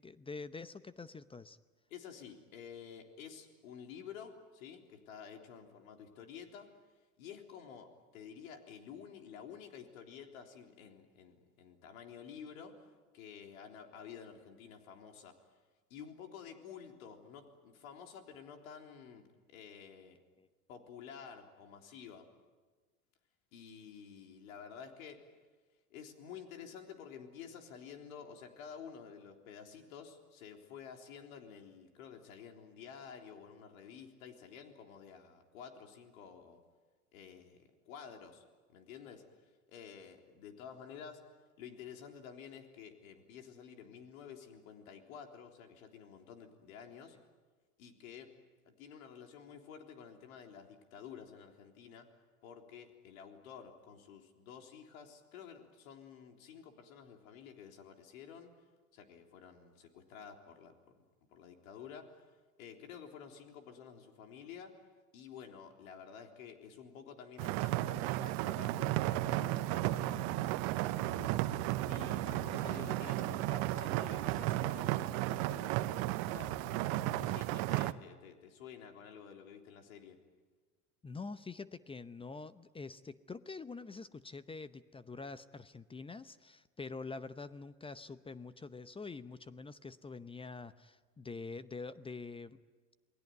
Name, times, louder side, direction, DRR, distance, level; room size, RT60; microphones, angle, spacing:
voice 1, 0.0-1.6 20.4-20.5 81.0-92.6, left 4 dB, 15° left, 15 dB, 0.8 m, -46 dB
voice 2, 1.9-6.7 7.2-12.8 13.1-15.3 15.9-20.2 20.7-22.3 23.5-25.3 25.9-36.6 37.1-38.4 38.7-39.2 39.7-41.3 41.6-47.2 47.8-48.3 48.7-52.1 52.4-58.5 58.9-60.8 61.3-62.2 62.6-64.7 65.1-68.8 69.1-70.4 70.7-76.5 77.1-80.2, left 7 dB, 70° left, 4 dB, 3.7 m, -51 dB
sound 1, 67.4-77.9, right 18 dB, 55° right, 1.0 m, -34 dB
sound 2, 68.7-77.4, left 6 dB, 90° left, 1.7 m, -52 dB
28.5 x 20.0 x 9.5 m, 1.4 s
hypercardioid pair, 85°, 43 cm